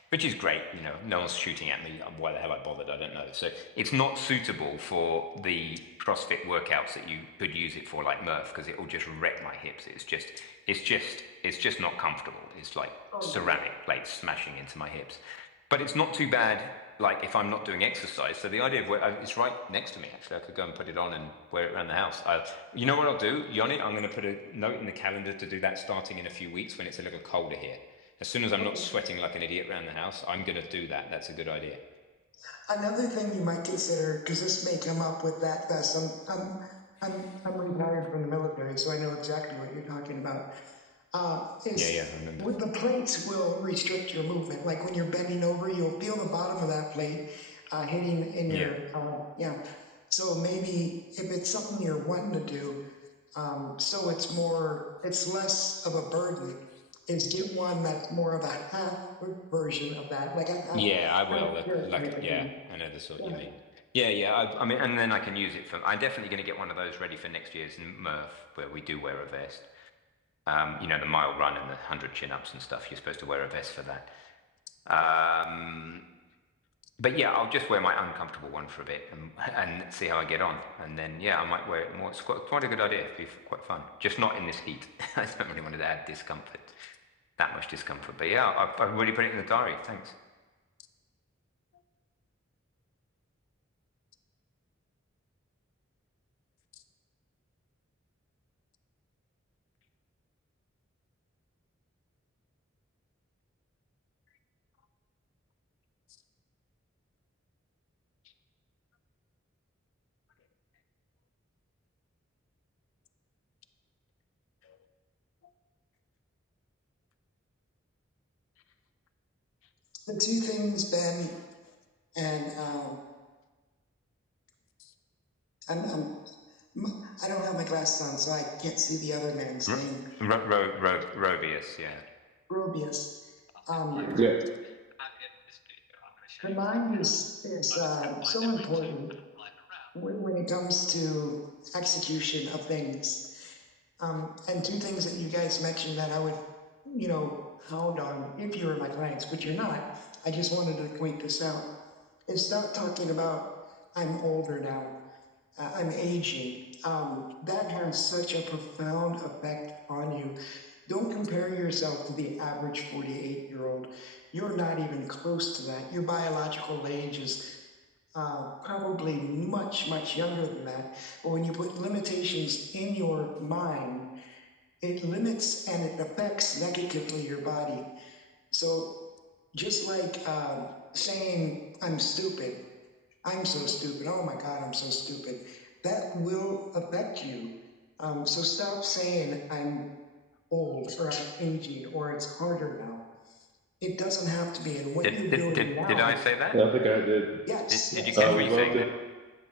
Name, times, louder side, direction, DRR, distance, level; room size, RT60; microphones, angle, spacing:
voice 1, 0.0-12.9 13.2-16.7 17.0-27.8 28.2-31.8 41.8-42.5 48.5-48.7 60.7-63.5 63.9-69.9 70.5-74.3 74.9-76.0 77.0-86.9 87.4-90.1 114.7-114.8 129.7-129.8 130.2-132.0 133.9-134.0 135.0-135.3 136.0-136.5 137.7-137.8 138.2-138.3 139.4-139.9 195.0-196.6 197.9-198.8, left 7 dB, 75° left, 9 dB, 0.4 m, -31 dB
voice 2, 13.1-13.6 32.4-36.7 37.0-40.6 41.1-49.8 50.1-52.8 53.3-56.5 57.1-60.8 61.3-62.5 63.2-63.4 120.1-121.3 122.1-123.0 125.6-126.3 126.7-130.0 132.5-133.1 133.7-134.0 136.4-139.1 139.9-141.4 141.6-143.6 144.0-146.4 146.9-147.3 147.6-151.6 152.3-153.4 153.9-154.9 155.6-159.6 159.9-167.6 168.1-174.4 174.8-178.2 178.5-178.8 179.5-180.7 180.9-181.5 181.8-182.6 183.2-187.5 188.0-189.8 190.5-193.0 193.8-196.1 197.5-198.4, left 2 dB, 90° left, 2 dB, 0.8 m, -32 dB
voice 3, 133.9-134.4 196.5-197.4 198.2-198.8, right 2 dB, 25° right, 1 dB, 0.3 m, -24 dB
9.0 x 6.3 x 2.3 m, 1.3 s
head